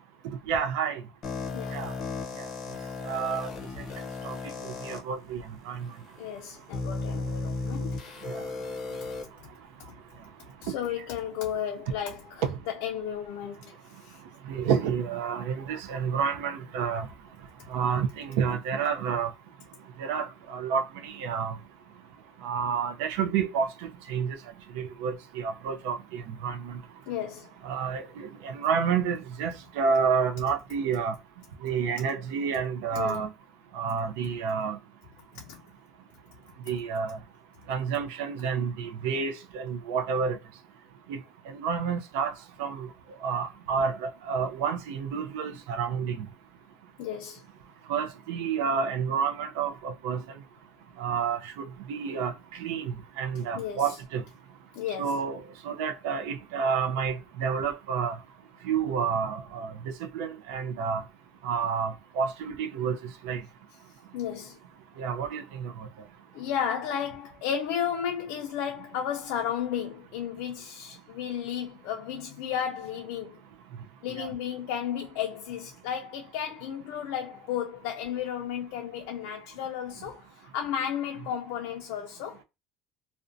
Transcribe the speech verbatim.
Yeah, hi. Yeah. Yeah, yeah. Uh, you said next topic will be about the environment. Yes, about environment. Yeah, So you can go ahead like the environment. see, see, uh, in this environment uh, uh, thing, uh, there are uh, there are a lot many. Uh, uh, there should be positive changes actually towards the approach of the environment. Yes. Uh, environment is just uh, not the uh, the energy and uh, Mm. uh, the uh, the uh, consumptions and the waste and whatever it is. It environment starts from uh, our uh, one's individual surrounding. Yes. First, the uh, environment of a person uh, should be uh, clean and uh, Yes. positive, Yes. so so that uh, it uh, might develop a few uh, uh, discipline and uh, uh, positivity towards his life. Yes. Yeah, what do you think about that? Yeah, like environment is like our surrounding in which we live, uh, which we are living. Yeah, Living being can be exist. Like it can include like both. The environment can be a natural also, a man-made components also.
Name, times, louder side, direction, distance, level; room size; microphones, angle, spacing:
voice 1, 0.5-1.0 1.7-1.9 2.4-2.5 3.0-3.5 4.2-4.4 4.8-5.8 8.3-8.4 10.7-10.8 12.5-12.6 14.5-17.1 17.7-19.3 20.0-21.6 22.4-23.7 24.1-24.4 24.7-26.8 27.6-31.1 31.6-33.3 33.7-34.8 36.7-37.2 37.7-40.4 41.1-41.2 41.5-42.3 42.6-42.9 43.2-46.3 47.9-50.2 51.0-54.2 55.0-55.4 55.6-58.2 58.6-59.7 60.1-61.0 61.4-63.0 63.2-63.4 65.0-65.7 74.2-74.3, right 6 dB, 85° right, 0.4 m, -29 dB
sound 1, 1.2-5.0 5.7-5.8 6.7-9.2, left 3 dB, 30° left, 0.6 m, -35 dB
voice 2, 6.2-8.0 9.8-10.0 10.6-14.2 15.9-16.2 27.1-27.5 32.9-33.3 35.3-35.6 47.0-47.4 53.5-53.9 54.7-55.2 64.1-64.6 66.3-73.4 74.0-82.4, left 9 dB, 75° left, 0.4 m, -33 dB
2.5 x 2.1 x 2.5 m
cardioid pair, 175°, 0 cm